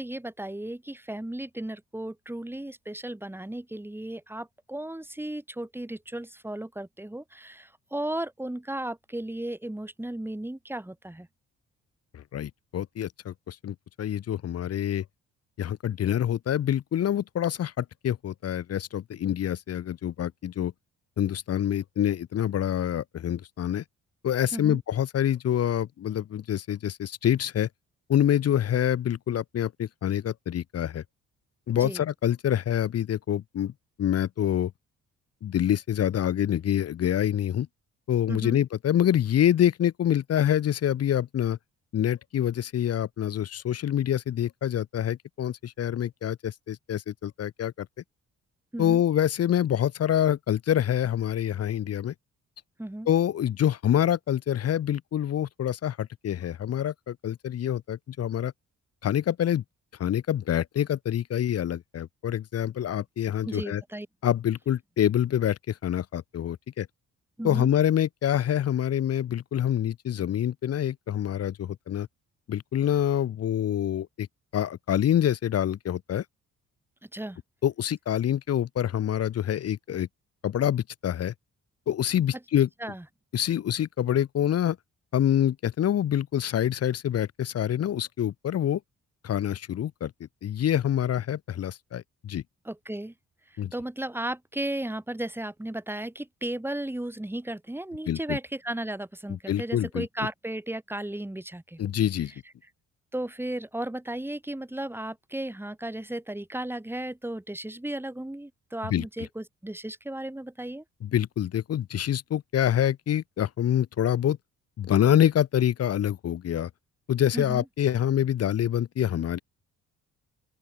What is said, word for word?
ये बताइए कि फैमिली डिनर को ट्रूली स्पेशल बनाने के लिए आप कौन-सी छोटी रिचुअल्स फॉलो करते हो और उनका आपके लिए इमोशनल मीनिंग क्या होता है? राइट, बहुत ही अच्छा क्वेश्चन पूछा। ये जो हमारे यहाँ का डिनर होता है बिल्कुल ना, वो थोड़ा सा हट के होता है रेस्ट ऑफ द इंडिया से। अगर जो बाकी जो हिंदुस्तान में इतने इतना बड़ा हिंदुस्तान है, तो हुँ, ऐसे में हुँ। बहुत सारी जो अ, मतलब जैसे जैसे स्टेट्स है, उनमें जो है बिल्कुल अपने अपने खाने का तरीका है। बहुत जी। सारा कल्चर है। अभी देखो, म, मैं तो दिल्ली से ज़्यादा आगे नहीं गए गया ही नहीं हूँ, तो हुँ, मुझे हुँ। नहीं पता है। मगर ये देखने को मिलता है, जैसे अभी अपना नेट की वजह से या अपना जो सोशल मीडिया से देखा जाता है कि कौन से शहर में क्या कैसे कैसे चलता है, क्या करते हैं। हुँ, हुँ। तो वैसे में बहुत सारा कल्चर है हमारे यहाँ इंडिया में। हुँ, हुँ। तो जो हमारा कल्चर है बिल्कुल वो थोड़ा-सा हट के है। हमारा क कल्चर ये होता है कि जो हमारा खाने का पहले खाने का बैठने का तरीका ही अलग है। फॉर एग्ज़ाम्पल आपके यहाँ जो जी, है, बताइए। आप बिल्कुल टेबल पे बैठ के खाना खाते हो, ठीक है? हुँ, तो हुँ। हमारे में क्या है, हमारे में बिल्कुल हम नीचे ज़मीन पे ना, एक हमारा जो होता है ना, बिल्कुल ना, वो एक का कालीन जैसे डाल के होता है। अच्छा। तो उसी कालीन के ऊपर हमारा जो है एक एक कपड़ा बिछता है। तो उसी बिच अच्छा। उसी उसी कपड़े को ना, हम कहते हैं ना, वो बिल्कुल साइड साइड से बैठ के सारे ना उसके ऊपर वो खाना शुरू कर देते। ये हमारा है पहला स्टाइल। जी। ओके। तो जी। मतलब आपके यहाँ पर जैसे आपने बताया कि टेबल यूज़ नहीं करते हैं, नीचे बिल्कुल, बैठ के खाना ज़्यादा पसंद करते हैं, बिल्कुल, जैसे कोई बिल्कुल। कारपेट या कालीन बिछा के। जी, जी, जी, जी। तो फिर और बताइए कि मतलब आपके यहाँ का जैसे तरीका अलग है, तो डिशेज़ भी अलग होंगी? तो आप मुझे बिल्कुल। कुछ डिशेज़ के बारे में बताइए? बिल्कुल, देखो डिशेज़ तो क्या है कि हम थोड़ा बहुत बनाने का तरीका अलग हो गया। तो जैसे हुँ, हुँ। आपके यहाँ में भी दालें बनती है, हमारे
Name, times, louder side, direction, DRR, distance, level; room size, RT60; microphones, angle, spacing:
voice 1, 0.0-11.3 24.5-24.8 31.7-32.0 38.3-38.6 48.7-49.0 52.8-53.1 63.5-64.1 67.4-67.7 77.0-77.4 82.8-83.0 92.7-93.1 93.7-101.8 103.1-110.8 117.3-117.6, right 1 dB, 5° right, 5.3 m, -35 dB
voice 2, 12.1-15.0 15.6-20.7 21.2-23.8 24.2-27.7 28.1-31.0 31.7-33.7 34.0-34.7 35.4-37.7 38.1-41.6 41.9-47.9 48.8-52.1 53.1-58.5 59.0-59.6 60.0-63.8 64.2-66.9 67.4-72.1 72.5-74.3 74.5-76.2 77.6-80.1 80.4-81.3 81.9-82.7 83.3-84.8 85.1-88.8 89.2-90.1 90.4-92.4 93.6-93.7 98.1-98.4 99.3-100.1 101.8-102.3 108.8-109.1 111.0-114.4 114.8-116.7 117.1-119.4, left 10 dB, 55° left, 1.0 m, -26 dB
open air
cardioid pair, 90°, 30 cm